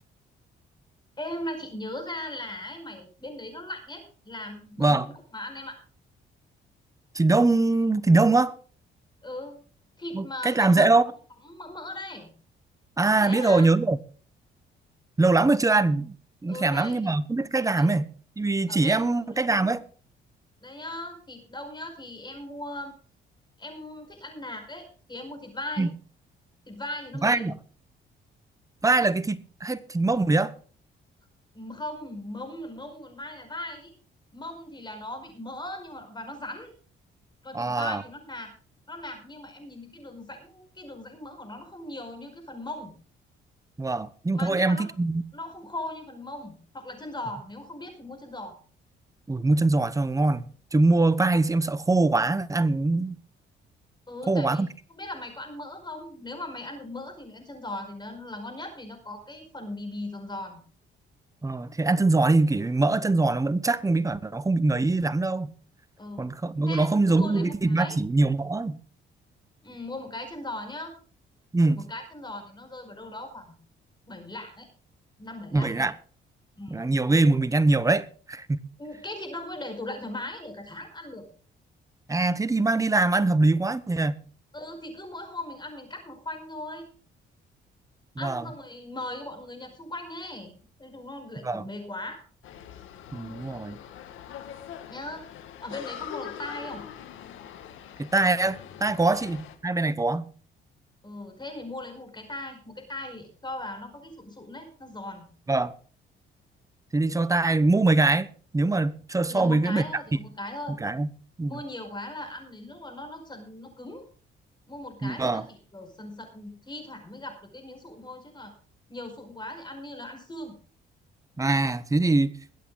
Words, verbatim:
Ê, hôm nay chị nhớ ra là ấy, mày bên đấy nó lạnh ấy, làm vừa nấu Vâng, mà ăn em ạ. thịt đông, thịt đông á, Ừ, thịt một mà cách làm kiểu dễ không? cũng mỡ mỡ đây. À biết rồi, nhớ Đấy. rồi. Lâu lắm rồi chưa ăn, Ừ thèm lắm nhưng mà đấy. không biết cách làm này. Thì Ở chỉ em bên cách làm đấy. đây nhá, thịt đông nhá thì em mua, em thích ăn nạc ấy thì em mua thịt vai. Thịt Thịt vai thì nó vai, mềm. vai là cái thịt hay thịt mông đấy á? Không, mông là mông còn vai là vai chứ. Mông thì là nó bị mỡ nhưng mà và nó rắn. Còn thịt vai À, thì nó nạc, nó nạc nhưng mà em nhìn thấy cái đường rãnh cái đường rãnh mỡ của nó nó không nhiều như cái phần mông. vâng, nhưng Mà thôi nhưng mà em thích. nó nó không khô như phần mông, hoặc là chân giò, nếu không biết thì mua chân giò. Ui, mua chân giò cho ngon, chứ mua vai thì em sợ khô quá, ăn Ừ, khô tại quá không vì thích. không biết là mày có ăn mỡ không, nếu mà mày ăn được mỡ thì mày ăn chân giò thì nó là ngon nhất vì nó có cái phần bì bì giòn giòn. Ờ, thì ăn chân giò đi, kiểu mỡ chân giò nó vẫn chắc, với cả nó không bị ngấy lắm đâu. Ừ, Còn không, nó, nó thế không giống mua như lấy cái một thịt ba chỉ cái. nhiều mỡ ấy. Ừ, mua một cái chân giò nhá. Ừ, Một cái chân giò thì nó rơi vào đâu đó khoảng bảy lạng đấy, năm bảy bảy lạng. lạng Ừ. là nhiều ghê, một mình ăn nhiều đấy. Ừ, cái thịt đông ấy để tủ lạnh thoải mái để cả tháng ăn được. À thế thì mang đi làm ăn hợp lý quá nhỉ. Ừ, thì cứ mỗi hôm mình ăn mình cắt một khoanh thôi, ăn xong Vâng, rồi mời cái bọn người Nhật xung quanh ấy nên chúng nó lại kiểu vâng, mê quá. ừ, đúng rồi. Nhá, ở bên đấy có một tai không? Cái tai á, tai có chị, hai bên này có. Ừ, thế thì mua lấy một cái tai, một cái tai thì cho vào nó có cái sụn sụn đấy, nó giòn. Vâng, thế thì cho tai mua mấy cái, nếu mà so, Chỉ so cần với một cái bảy cái thôi, lạng chỉ thịt, cần một cái thôi. một cái. Ừ. Mua nhiều quá là ăn đến lúc mà nó nó sần nó cứng. Mua một cái thì nó Vâng, chỉ kiểu sần sần, thi thoảng mới gặp được cái miếng sụn thôi chứ là nhiều sụn quá thì ăn như là ăn xương. à thế thì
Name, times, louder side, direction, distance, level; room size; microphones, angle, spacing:
voice 1, 1.2-5.7 9.2-9.6 10.0-10.9 11.4-12.3 13.2-13.7 16.5-16.9 17.6-18.0 18.7-19.1 20.6-22.9 23.6-25.9 26.7-27.5 31.5-33.9 34.3-36.7 37.4-38.5 38.9-42.9 44.3-44.8 45.3-48.6 54.1-54.6 54.9-60.6 66.0-66.3 66.6-68.0 69.6-70.9 71.7-73.5 74.1-74.7 75.2-75.9 76.6-76.8 78.8-81.2 84.5-86.9 88.2-92.2 94.9-95.3 95.6-96.8 99.1-99.2 101.0-105.3 109.3-110.8 111.4-114.0 114.7-118.5 118.9-120.6, left 1 dB, 20° left, 5.0 m, -38 dB
voice 2, 7.1-8.5 10.1-11.1 13.0-14.0 15.2-16.1 16.4-18.1 18.4-19.8 25.8-25.9 27.2-27.6 28.8-30.5 37.5-38.0 43.8-45.2 49.3-50.4 50.7-53.1 54.3-54.7 61.4-65.5 66.2-68.8 71.5-71.8 75.5-75.9 76.7-78.6 82.1-84.2 88.2-88.4 91.4-91.6 93.1-93.8 98.0-100.2 105.5-105.7 106.9-108.3 108.5-109.8 110.8-111.1 111.4-111.6 115.0-115.4 121.4-122.3, right 2 dB, 15° right, 0.9 m, -23 dB
sound 1, 92.4-99.6, left 10 dB, 90° left, 1.7 m, -43 dB
22.0 x 8.4 x 3.8 m
cardioid pair, 90°, 20 cm